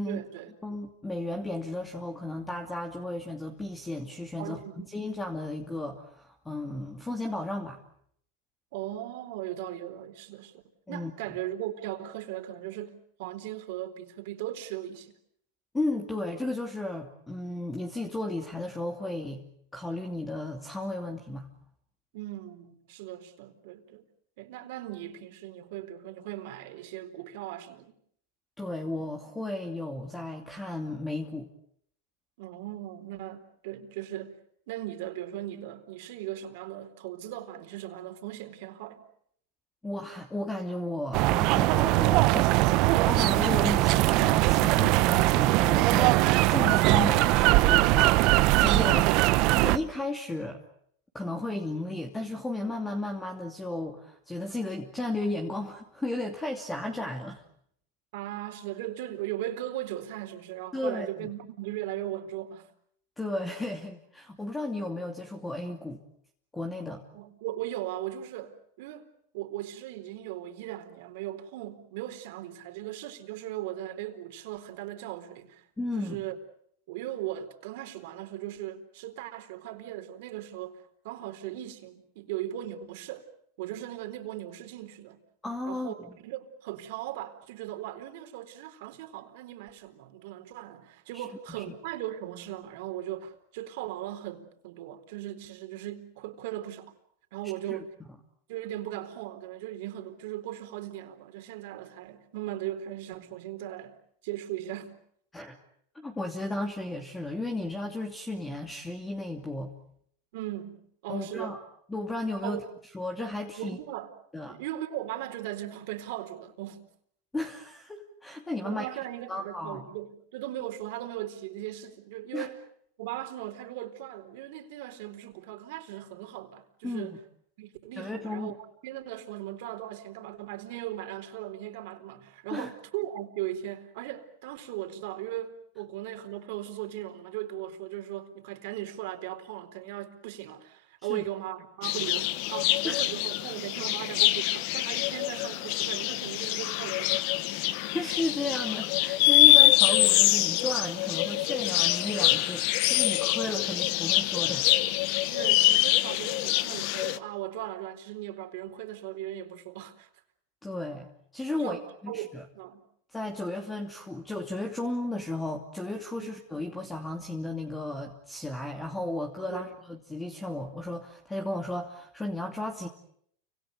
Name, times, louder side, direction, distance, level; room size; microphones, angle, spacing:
voice 1, 0.1-0.5 4.4-4.9 8.7-10.6 10.9-15.1 22.1-24.0 24.4-27.9 32.4-34.4 34.7-39.0 48.8-49.2 49.6-49.7 58.1-62.7 67.1-69.1 69.3-75.7 75.9-76.4 76.9-83.3 83.6-85.2 85.7-96.9 97.3-97.9 98.5-103.9 104.2-105.0 110.3-111.6 112.4-112.6 113.6-114.1 114.5-116.9 118.6-122.6 123.0-127.2 127.6-128.6 128.8-147.3 155.3-160.1 161.6-162.8 166.2-166.3 169.5-169.7, right 13 dB, 65° right, 4.1 m, -38 dB
voice 2, 0.6-7.8 10.9-11.1 15.7-19.4 19.7-21.5 28.6-31.5 39.8-49.1 49.5-50.6 51.1-57.4 60.7-61.3 63.2-66.0 66.5-67.0 75.8-76.2 85.4-85.9 91.1-91.2 91.5-91.6 97.7-97.8 105.3-105.6 105.9-109.7 111.1-111.6 111.9-112.6 112.9-113.8 114.3-114.6 117.3-118.9 119.3-119.8 122.3-122.5 126.8-127.2 128.0-128.5 132.5-132.7 141.1-141.2 142.8-143.0 147.9-154.7 160.6-161.1 161.3-162.4 163.1-172.9, left 2 dB, 10° left, 2.7 m, -34 dB
sound 1, 41.1-49.8, right 19 dB, 50° right, 1.1 m, -21 dB
sound 2, 141.8-157.2, left 17 dB, 55° left, 1.3 m, -24 dB
29.5 x 25.5 x 6.7 m
supercardioid pair, 125°, 0 cm